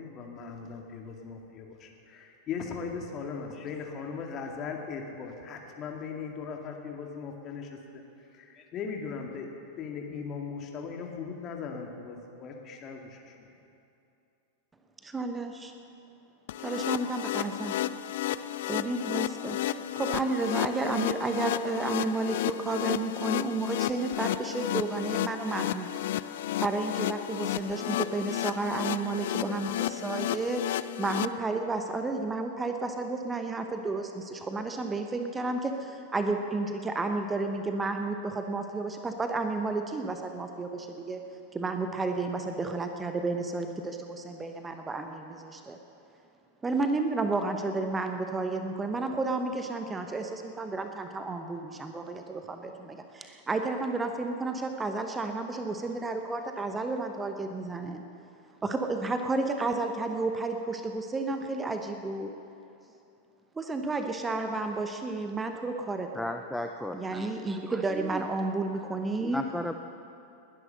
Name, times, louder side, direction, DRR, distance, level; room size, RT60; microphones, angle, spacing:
voice 1, 0.0-9.5 9.8-13.5, left 5 dB, 30° left, 2 dB, 2.2 m, -39 dB
voice 2, 15.0-15.7 16.6-17.7 18.7-25.9 26.6-41.2 41.5-45.8 46.6-58.0 58.6-62.3 63.6-66.2 66.9-69.4, right 3 dB, 15° right, 6 dB, 1.0 m, -32 dB
sound 1, 16.5-31.3, left 13 dB, 55° left, 0.4 m, -32 dB
voice 3, 66.1-67.5 67.9-68.3 69.2-69.7, left 1 dB, 5° left, 5 dB, 0.6 m, -35 dB
20.0 x 11.0 x 6.6 m, 2.7 s
figure-of-eight pair, 90°, 0 cm